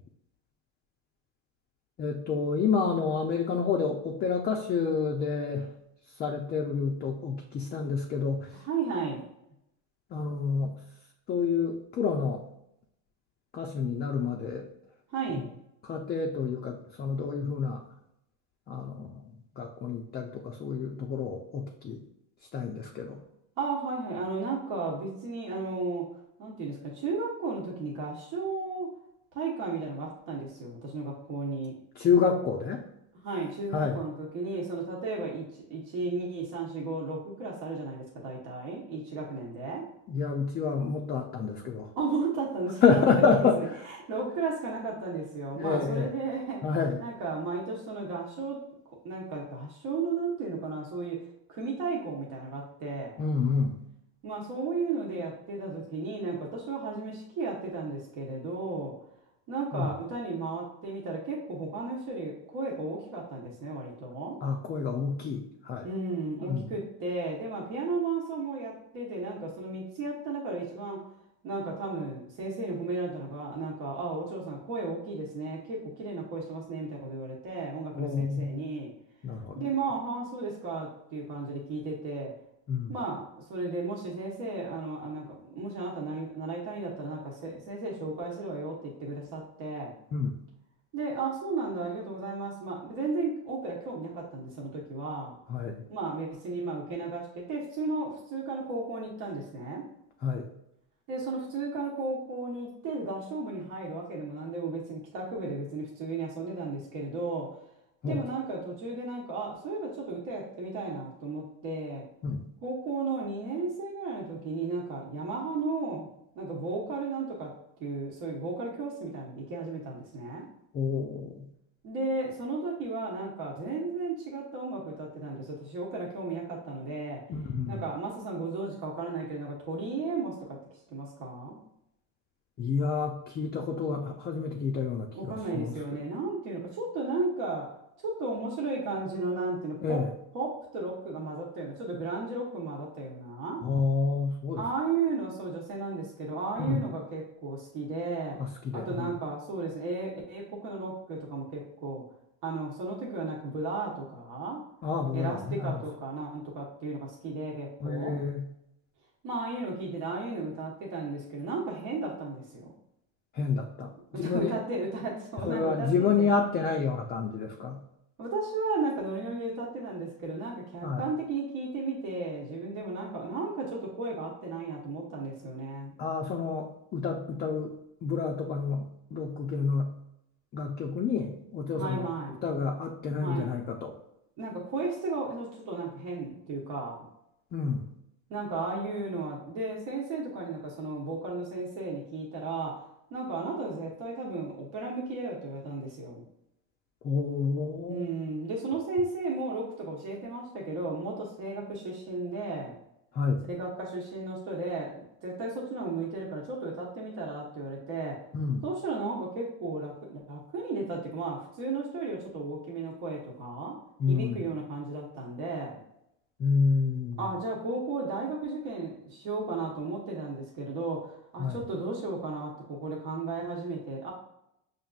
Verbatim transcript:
えっと、今あのアメリカの方でオペラ歌手でされてるとお聞きしたんですけど、はいはい。あのそういうプロの歌手になるまではい。過程というか、そのどういうふうなあの学校に行ったりとか、そういうところをお聞きしたいんですけど。あ、はいはい。あの、なんか別に、あの、なんていうんですか、中学校の時に合唱大会みたいなのがあったんですよ、私の学校に。中学校で。はい、中学はい。校の時に、その、例えばいち、いち、に、さん、よん、ご、ろくクラスあるじゃないですか、大体。いち学年で。いや、うちはもっとあったんですけど。あ、もっとあったんですか？いいですね。ろくクラスしかなかったんですよ。えまあ、それえ、で、ええ、はい。なんか、毎年その合唱、こなんか合唱のなんていうのかな、そういう組対抗みたいなのがあって、うんうん。まあそういうのでやってた時に、なんか私は初め指揮やってたんですけれど、なんかあ、歌に回ってみたら結構他の人より声が大きかったんですね、割と。あ、声が大きい。はい。うん、うん。大きくって。で、まあピアノ伴奏もやってて、なんかそのみっつやった中で一番、なんか多分先生に褒められたのが、なんか、あ、お嬢さん声大きいですね。結構綺麗な声してますね、みたいなこと言われて、音楽の先おー、生に。で、なるほど。まあ、はあ、そうですかっていう感じで聞いてて、うん。まあ、それでもし先生、あの、あ、なんか、もしあなたなり習いたいんだったら、なんかせ、先生紹介するわよって言ってくださって、うん。で、あ、そうなんだ、ありがとうございます。まあ、全然オペラ興味なかったんで、その時は。はい。まあ、別にまあ受け流してて、普通の、普通科の高校に行ったんですね。はい。で、その普通科の高校に行って合唱部に入るわけでも何でも別に帰宅部で別に普通に遊んでたんですけれど、でもおう。なんか途中でなんか、あ、そういえばちょっと歌やってみたいなと思って、うん。高校のにねん生ぐらいの時になんかヤマハのなんかボーカルなんとかっていうそういうボーカル教室みたいなのに行き始めたんですね。おー。で、その時はなんか全然違った音楽歌ってたんです。私オペラ興味なかったので、うん。なんかマサさんご存知かわからないけど、なんかトリー・エイモスとかって知ってますか？いやー、聞いたことが、は初めて聞いたような気がわかんないしますけど。ですよね。なんていうのか、ちょっとなんか、ちょっと面白い感じの、なんていうの、ポップ、ええ。ポップとロックが混ざったような、ちょっとグランジロックも混ざったような、ああ、そうですか。ああいうの、そう、女性なんですけど、ああいうのうん。が結構好きで、あ、好きで。あとなんうん。か、そうですね、英英国のロックとかも結構、あの、その時はなんかブラーとか、ああ、ブエラスラーね。ああ、そティカとかなんとかっていうのが好きで結う。え構、え。まあ、ああいうの聞いてて、ああいうの歌ってたんですけど、なんか変だったんですよ。変だった。自歌、分に、歌って、歌って、そう、なんかそれは歌ってて。自分に合ってないような感じですか？私はなんかノリノリで歌ってたんですけど、なんか客はい。観的に聞いてみて、自分でもなんか、なんかちょっと声が合ってないなと思ったんですよね。ああ、その歌、歌うブラとかのロック系の楽曲にお嬢さんのはいは歌が合ってい。ないんじゃなはい。いかと。なんか声質がちょっとなんか変っていうか、うん。なんかああいうのは、で、先生とかになんかそのボーカルの先生に聞いたら、なんかあなた絶対多分オペラ向きだよって言われたんですよ。おうお、ん。で、その先生もロックとか教えてましたけど、元声楽出身で、はい。声楽科出身の人で、絶対そっちの方向いてるからちょっと歌ってみたらって言われて、うん。そうしたらなんか結構楽、楽に出たっていうか、まあ普通の人よりはちょっと大きめの声とか響くうん。ような感じだったんで、うあ、ん。じゃあ高校、大学受験しようかなと思ってたんですけれど、あ、はい。ちょっとどうしようかなってここで考え始めて、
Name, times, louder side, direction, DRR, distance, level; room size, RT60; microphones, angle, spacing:
voice 1, 2.0-5.7 6.2-8.5 10.1-10.8 11.3-12.4 13.5-14.7 15.3-15.5 15.8-17.8 18.7-22.0 22.5-23.2 32.0-32.8 33.7-34.0 40.1-41.9 42.8-43.6 45.6-46.1 46.6-47.0 53.2-53.8 59.7-59.9 64.4-65.9 66.4-66.7 77.9-78.6 79.2-79.6 82.7-82.9 90.1-90.3 95.5-95.8 100.2-100.5 108.0-108.2 112.2-112.5 120.7-121.5 127.3-127.9 132.6-135.8 139.8-140.1 143.6-144.6 146.6-146.8 148.3-149.1 154.8-155.8 157.8-158.5 163.3-164.5 165.4-167.8 170.8-171.0 176.0-177.7 178.0-180.0 180.5-182.1 182.4-183.9 187.5-187.9 197.0-198.1 203.1-203.5 208.3-208.6 214.0-214.5 216.4-217.2 221.4-221.6, left 5 dB, 25° left, 2 dB, 0.3 m, -29 dB
voice 2, 8.5-9.2 15.1-15.5 23.6-26.1 26.4-28.9 29.3-31.7 33.1-39.9 42.0-46.6 47.0-48.6 49.0-51.2 51.5-53.2 54.2-58.9 59.5-64.4 65.8-71.0 71.4-78.9 79.5-82.3 82.9-89.9 90.9-95.4 95.9-99.9 101.1-107.6 108.0-112.1 112.6-116.1 116.3-117.5 117.8-120.5 121.8-127.2 127.7-130.6 130.9-131.6 135.1-140.0 140.3-143.6 144.6-148.4 148.7-152.0 152.4-154.6 155.1-158.2 159.2-162.7 164.1-166.3 168.2-176.0 181.7-182.4 183.1-183.6 184.4-187.1 188.3-192.8 193.1-196.2 197.9-202.7 203.4-208.2 208.6-213.8 214.1-215.8 217.2-224.1, right 3 dB, 65° right, -3 dB, 1.0 m, -34 dB
5.7 x 2.6 x 2.3 m, 0.80 s
supercardioid pair, 105°, 39 cm